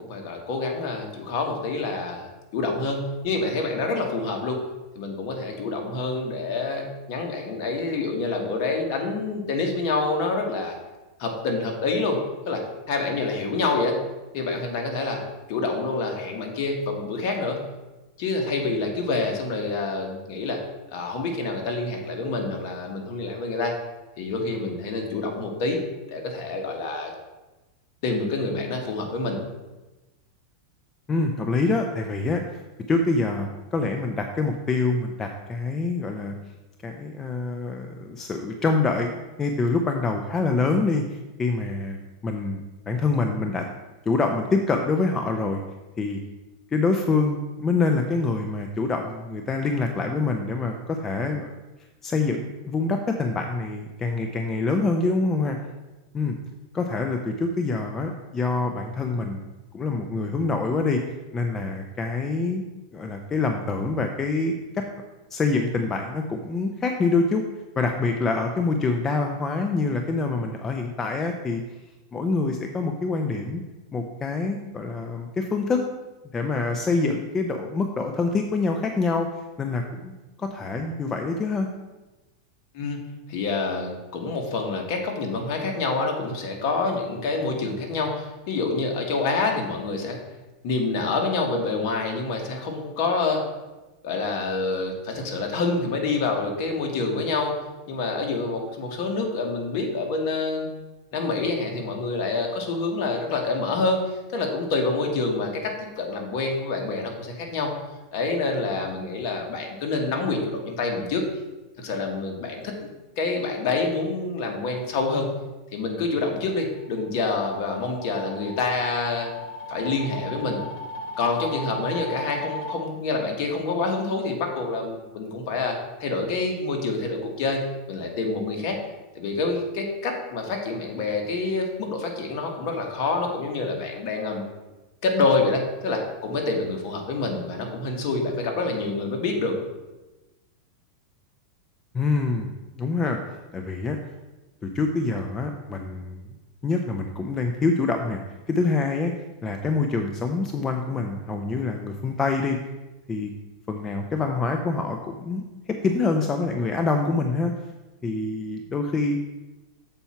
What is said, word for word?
cũng phải, gọi là, cố gắng, a, chịu khó một tí là chủ động hơn. Như bạn thấy bạn nói rất là phù hợp luôn, thì mình cũng có thể chủ động hơn để nhắn bạn ấy, ví dụ như là bữa đấy đánh tennis với nhau nó rất là hợp tình hợp ý luôn, tức là hai bạn như là hiểu nhau vậy á, thì bạn hoàn toàn có thể là chủ động luôn là hẹn bạn kia vào một bữa khác nữa. Chứ thay vì là cứ về xong rồi, à, nghĩ là, ờ, hông biết khi nào người ta liên lạc lại với mình hoặc là mình không liên lạc với người ta, thì đôi khi mình hãy nên chủ động một tí để có thể, gọi là, tìm được cái người bạn đó phù hợp với mình. Ừm, hợp lý đó, tại vì á, từ trước tới giờ có lẽ mình đặt cái mục tiêu, mình đặt cái, gọi là, cái, ơ, sự trông đợi ngay từ lúc ban đầu khá là lớn đi, khi mà mình bản thân mình mình đã chủ động mình tiếp cận đối với họ rồi, thì cái đối phương mới nên là cái người mà chủ động người ta liên lạc lại với mình để mà có thể xây dựng, vun đắp cái tình bạn này càng ngày càng ngày lớn hơn chứ, đúng hông ha? Ừm, có thể là từ trước tới giờ á, do bản thân mình cũng là một người hướng nội quá đi, nên là cái, gọi là, cái lầm tưởng và cái cách xây dựng tình bạn nó cũng khác đi đôi chút. Và đặc biệt là ở cái môi trường đa văn hóa như là cái nơi mà mình ở hiện tại á, thì mỗi người sẽ có một cái quan điểm, một cái, gọi là, cái phương thức để mà xây dựng cái độ mức độ thân thiết với nhau khác nhau, nên là cũng có thể như vậy đó chứ ha. Ừm, thì, ờ, cũng một phần là các góc nhìn văn hóa khác nhau á, nó cũng sẽ có những cái môi trường khác nhau. Ví dụ như ở châu Á thì mọi người sẽ niềm nở với nhau về bề ngoài nhưng mà sẽ không có, ơ, gọi là, phải thực sự là thân thì mới đi vào được cái môi trường với nhau. Nhưng mà ở giữa một một số nước, ờ, mình biết ở bên, ơ, Nam Mỹ chẳng hạn thì mọi người lại, ờ, có xu hướng là rất là cởi mở hơn, tức là cũng tùy vào môi trường mà cái cách tiếp cận làm quen với bạn bè nó cũng sẽ khác nhau. Đấy, nên là mình nghĩ là bạn cứ nên nắm quyền chủ động trong tay mình trước. Thực sự là m bạn thích cái bạn đấy muốn làm quen sâu hơn thì mình cứ chủ động trước đi, đừng chờ và mong chờ là người ta phải liên hệ với mình. Còn trong trường hợp mà nếu như cả hai không không nghĩa là bạn kia không có quá hứng thú thì bắt buộc là mình cũng phải, à, thay đổi cái môi trường, thay đổi cuộc chơi, mình lại tìm một người khác. Tại vì cái cái cách mà phát triển bạn bè, cái mức độ phát triển nó cũng rất là khó, nó cũng giống như là bạn đang, ờm, kết đôi vậy đó, tức là cũng phải tìm được người phù hợp với mình và nó cũng hên xui, bạn phải gặp rất là nhiều người mới biết được. Ừm, đúng ha. Tại vì á, từ trước tới giờ á, mình nhất là mình cũng đang thiếu chủ động nè. Cái thứ hai á, là cái môi trường sống xung quanh của mình hầu như là người phương Tây đi, thì phần nào cái văn hóa của họ cũng khép kín hơn so với lại người Á Đông của mình ha. Thì đôi khi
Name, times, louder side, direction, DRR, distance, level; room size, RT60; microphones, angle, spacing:
voice 1, 0.0-4.6 4.9-10.8 11.2-14.0 14.3-15.2 15.5-17.6 18.2-20.6 20.9-23.7 24.2-25.8 26.1-27.1 28.0-29.4 82.7-90.2 90.6-93.5 94.0-100.8 101.1-107.8 108.1-111.2 111.8-112.9 113.2-115.3 115.7-119.3 119.7-120.6 121.2-128.8 129.1-134.4 135.0-139.6, left 3 dB, 50° left, 2 dB, 1.6 m, -27 dB
voice 2, 31.1-32.4 32.9-36.4 36.8-39.1 39.4-42.0 42.2-42.6 42.9-43.6 44.1-45.6 46.0-46.2 46.7-51.5 52.0-55.6 56.1-56.3 56.7-59.4 59.7-61.0 61.3-62.6 62.9-64.8 65.3-67.4 67.8-71.6 72.1-73.6 73.9-75.8 76.3-80.1 80.4-81.7 141.9-142.5 142.7-143.2 143.5-144.0 144.6-146.2 146.6-148.2 148.5-149.1 149.4-152.6 153.1-153.3 153.7-157.5 158.0-159.2, left 3 dB, 15° left, 4 dB, 0.5 m, -25 dB
sound 1, 116.6-122.7, left 2 dB, 65° left, 1.7 m, -36 dB
6.9 x 4.3 x 5.7 m, 1.1 s
supercardioid pair, 145°, 2 cm